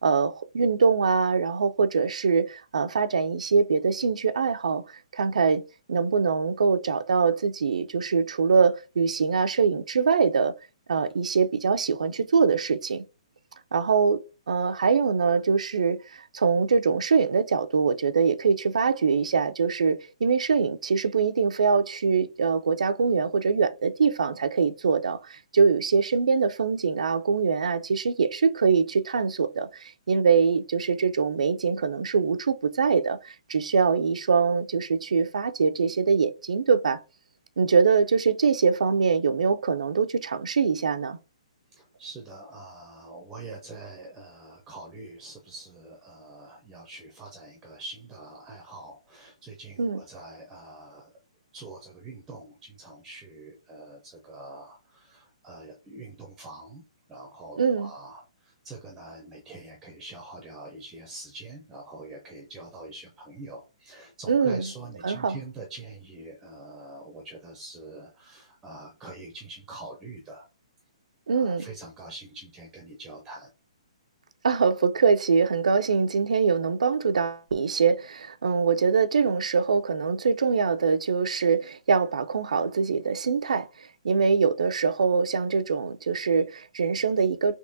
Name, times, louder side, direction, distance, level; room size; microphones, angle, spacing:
voice 1, 0.0-4.8 5.1-5.6 5.9-10.5 10.9-13.0 13.7-14.2 14.5-37.0 37.6-41.2 49.8-50.0 57.6-57.9 64.3-64.7 65.0-65.4 71.3-71.7 74.4-87.6, right 5 dB, 85° right, 0.4 m, -23 dB
voice 2, 41.7-51.1 51.5-56.8 57.1-70.4 71.3-73.5, right 2 dB, 10° right, 0.4 m, -44 dB
3.5 x 2.8 x 2.6 m
hypercardioid pair, 165°, 4 cm